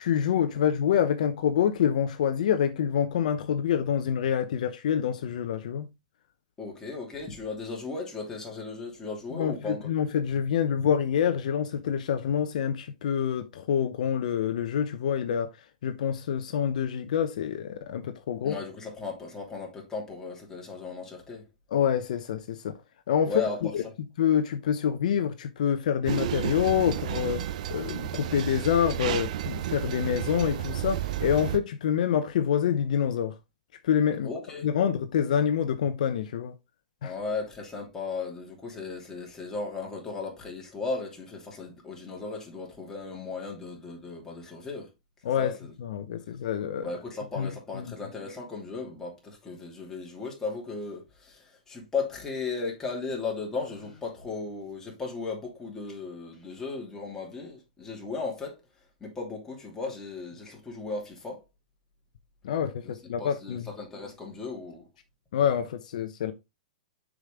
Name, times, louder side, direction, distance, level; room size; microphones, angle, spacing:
voice 1, 0.0-5.9 9.3-15.5 15.8-18.6 21.7-22.8 23.1-23.3 23.6-23.8 24.2-33.4 33.8-34.3 34.6-36.5 37.0-37.1 45.2-46.9 47.4-47.5 47.7-47.9 62.4-63.7 65.3-66.3, left 8 dB, 65° left, 0.8 m, -27 dB
voice 2, 6.6-9.9 18.4-21.4 23.2-23.6 34.2-34.7 37.0-44.9 45.4-45.7 46.8-58.6 59.0-61.4 62.8-62.9 63.2-64.8, left 4 dB, 10° left, 2.8 m, -36 dB
sound 1, 26.1-31.6, right 11 dB, 60° right, 0.6 m, -32 dB
6.5 x 5.1 x 3.6 m
hypercardioid pair, 130°, 4 cm